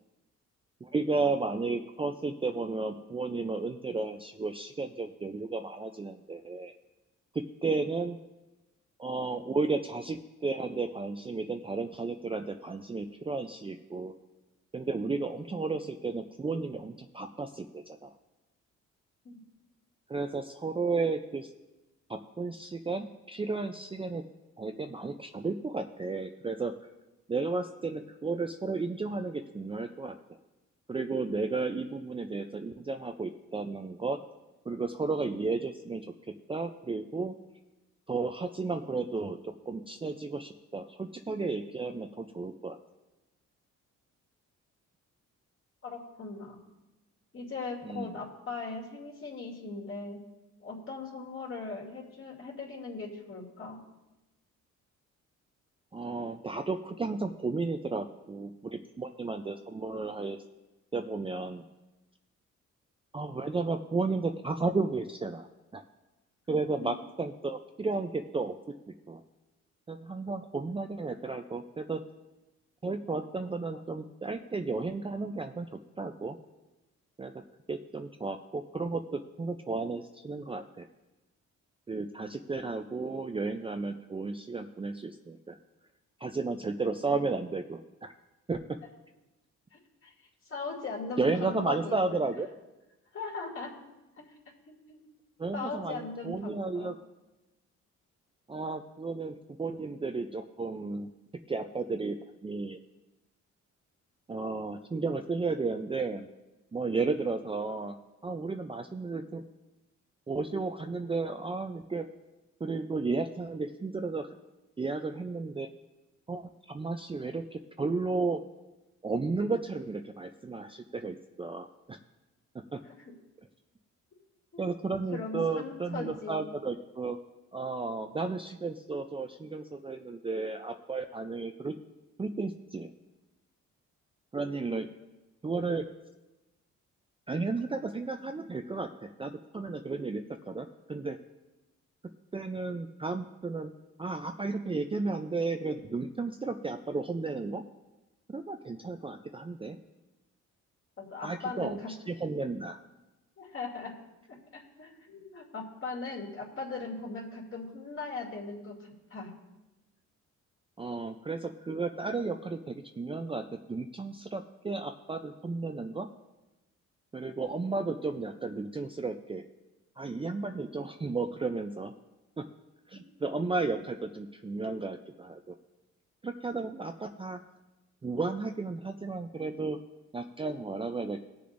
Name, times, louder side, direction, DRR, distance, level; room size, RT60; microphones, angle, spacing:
voice 1, 0.8-6.7 7.6-8.2 9.0-14.1 14.7-18.1 20.1-21.5 22.1-24.2 24.6-26.7 27.3-30.1 30.9-34.2 34.7-36.1 36.5-37.3 38.1-42.8 47.8-48.2 55.9-60.4 60.9-61.6 63.1-65.5 65.7-65.8 66.5-68.5 69.1-69.2 69.9-72.0 72.8-75.7 76.0-76.4 77.2-77.3 77.7-80.9 81.9-85.6 86.2-88.1 88.5-88.6 91.2-92.5 95.4-96.9 98.5-101.1 101.5-102.2 102.4-102.8 104.3-106.3 106.7-107.9 108.2-109.4 110.3-112.1 112.6-114.3 114.8-115.7 116.3-118.4 119.0-122.0 122.7-122.8 124.6-127.2 127.5-131.7 132.2-132.9 134.3-134.9 135.4-135.8 137.3-141.2 142.3-143.7 144.0-147.6 148.3-149.8 151.2-151.8 152.1-152.8 160.8-163.4 163.7-166.1 167.1-169.4 170.0-171.9 172.4-172.5 172.9-175.6 176.2-177.4 178.0-179.8 180.1-181.2, right 3 dB, 20° right, 5 dB, 0.5 m, -33 dB
voice 2, 45.8-46.6 47.3-50.2 50.6-53.8 66.8-66.9 73.7-73.8 89.7-90.1 90.4-91.9 93.1-93.7 94.2-94.4 94.7-95.0 95.5-96.9 122.8-123.0 124.5-124.7 125.1-126.4 148.9-149.0 151.0-151.7 153.4-153.9 154.3-159.3, left 4 dB, 45° left, -2 dB, 2.7 m, -39 dB
20.0 x 6.8 x 2.6 m, 1.0 s
cardioid pair, 90°, 30 cm